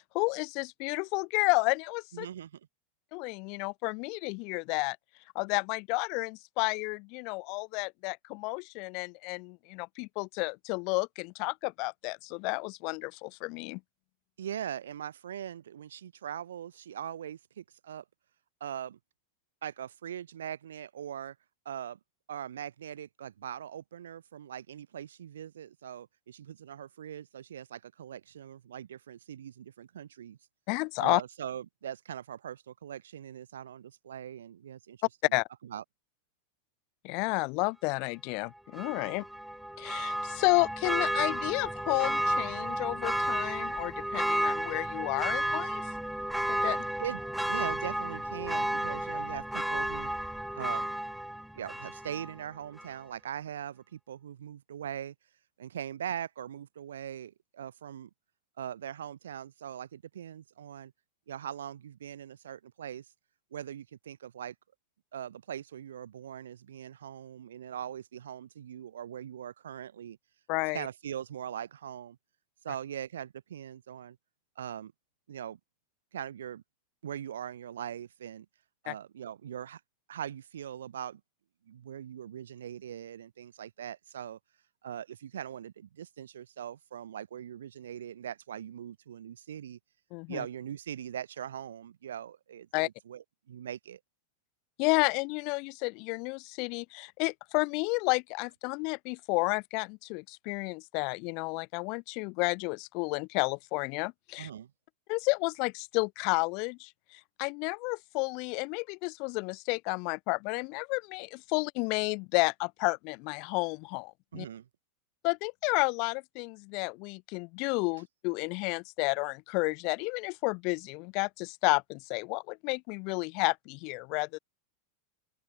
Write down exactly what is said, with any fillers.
who is this beautiful girl? And it was such a feeling, you know, for me to hear that, uh, that my daughter inspired, you know, all that that commotion and and you know people to to look and talk about that. So that was wonderful for me. Yeah, and my friend, when she travels, she always picks up um like a fridge magnet or uh or a magnetic like bottle opener from like any place she visits. So and she puts it on her fridge. So she has like a collection of like different cities and different countries. That's awesome. Uh, so that's kind of her personal collection and it's out on display. And yeah, it's interesting to Yeah, talk about. yeah, I love that idea. All right. So, can the idea of home change over time or depending on where you are in life? Did that It yeah, it definitely can because you know you have people who uh you know, have stayed in their hometown like I have, or people who've moved away and came back or moved away uh, from uh, their hometown. So, like, it depends on you know how long you've been in a certain place, whether you can think of like uh, the place where you were born as being home and it always be home to you, or where you are currently kind right? of feels more like home. Right. So, yeah, it kind of depends on um, you know kind of your where you are in your life and Yeah. uh, you know your h- how you feel about where you originated and things like that. So, uh, if you kind of wanted to distance yourself from like where you originated, and that's why you moved to a new city, you know, Mhm. your new city, that's your home. You know, it's Right. it's what you make it. Yeah, and you know, you said your new city. It for me, like I've done that before. I've gotten to experience that. You know, like I went to graduate school in California. Hmm. Since it was like still college, I never fully, and maybe this was a mistake on my part, but I never made fully made that apartment my home home. Hmm. So I think there are a lot of things that we can do to enhance that or encourage that. Even if we're busy, we've got to stop and say, what would make me really happy here rather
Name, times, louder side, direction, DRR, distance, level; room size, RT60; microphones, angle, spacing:
voice 1, 0.1-2.3 3.1-5.0 5.3-13.8 30.7-31.2 35.3-35.5 37.0-39.2 39.8-45.8 46.5-46.8 70.5-70.9 78.9-79.0 90.1-90.5 92.7-92.9 94.8-104.5 105.1-114.5 115.2-124.4, left 32 dB, 45° left, 0.6 m, -31 dB
voice 2, 2.1-2.6 14.4-18.0 18.6-19.0 19.6-21.4 21.6-22.0 22.3-30.5 31.0-35.1 35.7-35.8 47.0-47.2 47.5-50.1 50.5-50.9 51.5-58.1 58.6-60.9 61.3-63.1 63.5-64.5 65.1-72.2 72.6-74.2 74.6-74.9 75.3-75.6 76.1-76.6 77.0-78.4 78.8-79.8 80.1-81.2 81.7-89.8 90.3-94.0 104.4-104.7 114.3-114.6, right 9 dB, 65° right, 2.9 m, -41 dB
Church bell, 38.7-52.4 52.8-52.9, right 1 dB, ahead, 1.2 m, -32 dB
open air
figure-of-eight pair, 90°, 0 cm